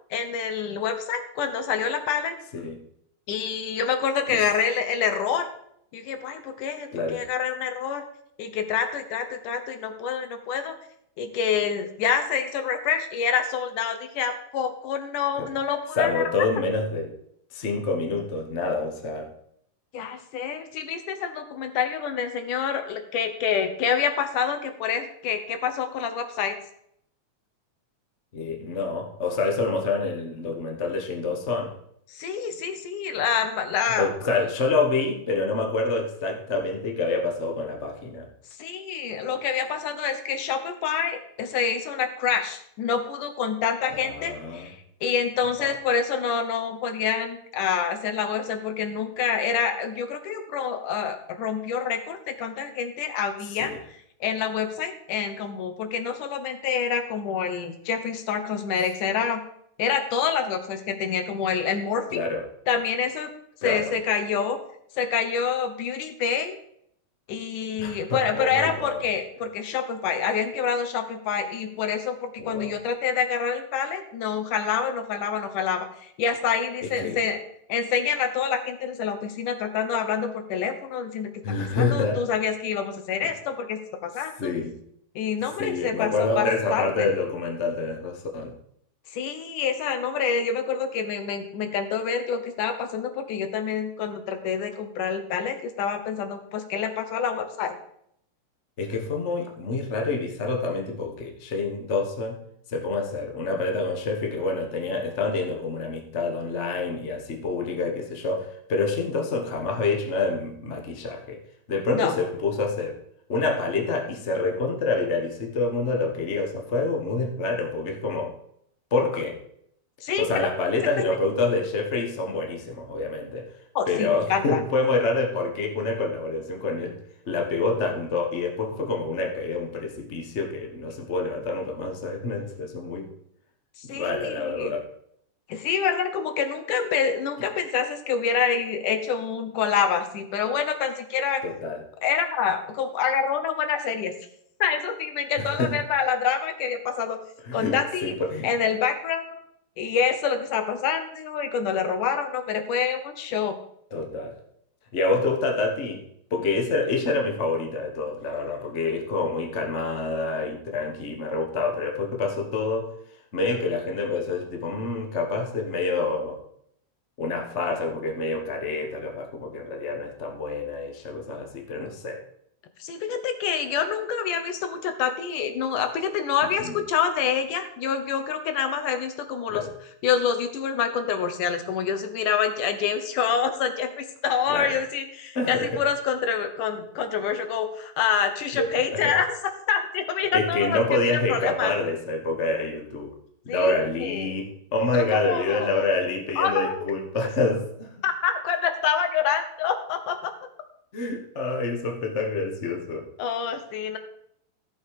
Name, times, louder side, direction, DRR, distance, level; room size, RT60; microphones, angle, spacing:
voice 1, 0.1-2.3 3.3-5.5 5.9-8.0 8.4-10.8 11.2-16.2 19.9-26.6 32.1-34.1 38.6-53.7 54.2-59.4 59.8-62.2 62.7-63.3 63.6-64.6 65.0-66.6 67.3-77.4 77.7-81.4 81.7-84.5 85.2-87.1 89.1-97.8 111.9-112.1 120.0-120.3 121.0-121.2 123.8-124.6 133.9-134.7 135.5-141.4 142.0-144.2 144.6-147.2 147.5-148.1 148.4-149.4 149.8-153.6 172.8-179.7 180.0-189.3 189.7-190.8 191.0-191.7 193.5-194.4 194.9-195.7 196.4-196.8 198.0-200.3 203.2-204.0, left 7 dB, 75° left, 8 dB, 2.5 m, -27 dB
voice 2, 6.9-7.3 15.4-15.5 16.0-17.2 17.5-19.3 28.3-31.7 34.0-38.3 43.9-44.7 45.6-45.8 53.6-53.8 62.1-62.4 63.6-63.9 67.8-69.0 72.4-72.7 76.8-77.2 81.4-82.2 84.4-84.7 85.6-88.5 98.8-102.4 102.7-111.4 111.7-113.0 113.3-118.3 118.9-119.4 120.2-123.5 123.9-127.0 127.2-133.1 133.8-134.9 141.4-141.8 145.4-145.8 147.4-148.5 153.9-154.3 154.9-156.0 156.3-162.9 163.3-166.4 167.2-172.2 176.6-176.7 179.5-179.7 184.5-184.7 185.3-185.8 188.5-189.1 190.3-193.1 193.4-197.9 200.9-203.1, left 3 dB, 55° left, 2 dB, 0.7 m, -27 dB
14.5 x 6.5 x 4.9 m, 0.70 s
omnidirectional pair, 3.7 m